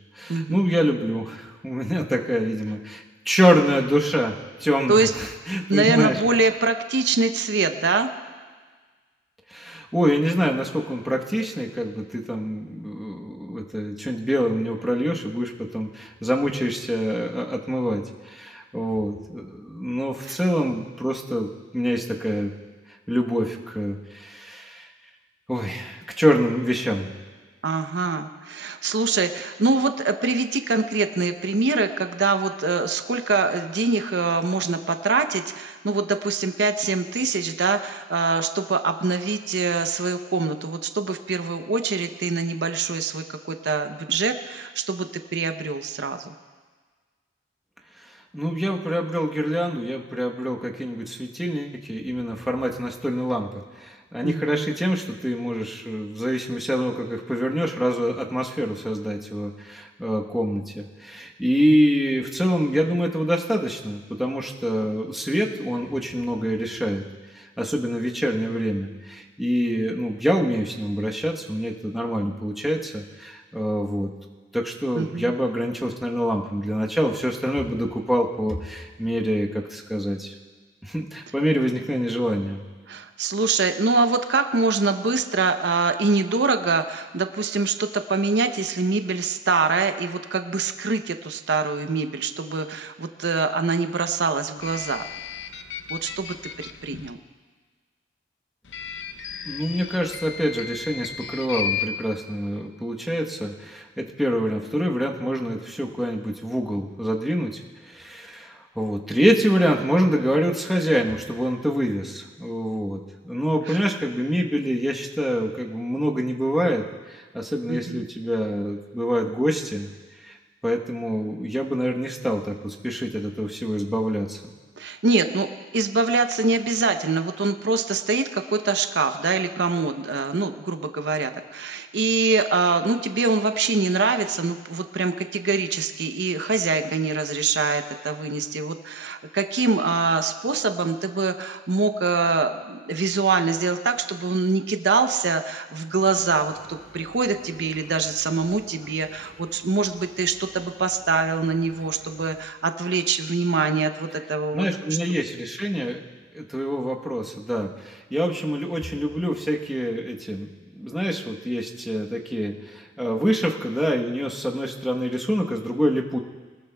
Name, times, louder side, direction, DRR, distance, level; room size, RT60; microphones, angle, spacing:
voice 1, 0.1-4.3 4.6-6.2 9.5-22.5 23.1-24.9 25.5-27.1 48.3-53.5 53.7-67.0 67.3-74.1 74.5-80.3 80.8-82.6 99.4-107.6 107.9-119.9 120.2-120.4 120.6-124.5 154.5-156.0 156.3-160.5 160.8-166.2, equal, ahead, -1 dB, 1.0 m, -25 dB
voice 2, 5.5-8.3 20.3-20.4 27.6-46.3 54.2-54.7 74.9-75.3 82.9-95.1 95.9-97.2 113.7-113.8 117.7-118.1 124.8-154.7, right 4 dB, 65° right, 8 dB, 0.7 m, -24 dB
sound 1, 94.6-97.1 98.6-101.9, left 7 dB, 80° left, 0.7 m, -34 dB
sound 2, 145.9-152.4, right 1 dB, 20° left, 4.7 m, -51 dB
24.5 x 20.0 x 2.3 m, 1.5 s
head